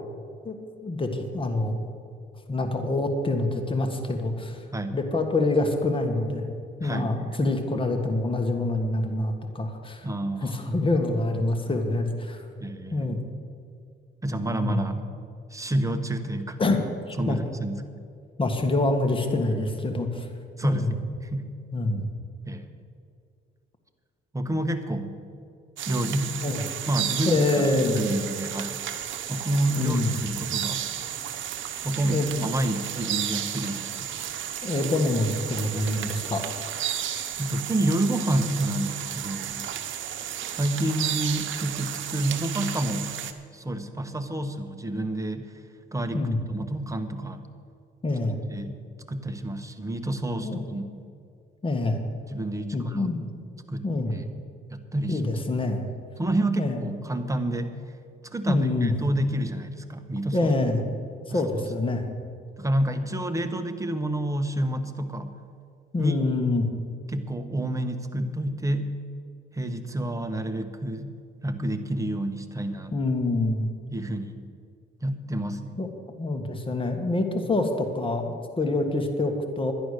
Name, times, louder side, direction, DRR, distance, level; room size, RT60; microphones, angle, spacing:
voice 1, 0.8-1.7 2.5-4.6 4.9-6.5 6.8-10.1 10.4-12.4 12.9-13.2 14.5-14.9 16.6-16.8 17.1-17.4 18.4-20.3 20.6-20.9 21.7-22.0 26.4-26.6 27.2-28.0 29.8-30.1 32.0-32.5 34.6-36.5 46.1-46.4 48.0-48.3 50.4-50.6 51.6-52.0 52.7-53.3 53.8-54.1 55.1-55.8 56.6-56.8 58.5-59.0 60.3-60.8 61.3-62.1 65.9-66.7 72.9-73.6 75.8-75.9 76.2-79.7, left 2 dB, 25° left, 4 dB, 1.6 m, -26 dB
voice 2, 10.0-10.6 12.6-13.3 14.2-15.0 15.5-16.6 17.2-17.8 20.6-21.5 22.5-22.7 24.3-25.2 25.9-26.4 26.9-28.9 29.3-30.8 31.8-34.1 37.4-39.7 40.5-43.1 43.5-45.5 45.9-46.2 46.5-47.4 48.5-48.8 49.1-51.0 52.3-53.1 53.7-54.3 54.7-55.3 56.2-57.8 58.3-60.5 61.3-61.5 62.6-65.4 66.0-66.2 67.1-68.9 69.5-71.2 71.4-72.9 73.9-74.4 75.0-75.8, right 1 dB, 15° right, 7 dB, 1.2 m, -29 dB
sound 1, 25.8-43.3, right 10 dB, 75° right, 0.9 m, -33 dB
11.5 x 10.5 x 6.6 m, 2.3 s
cardioid pair, 90°, 20 cm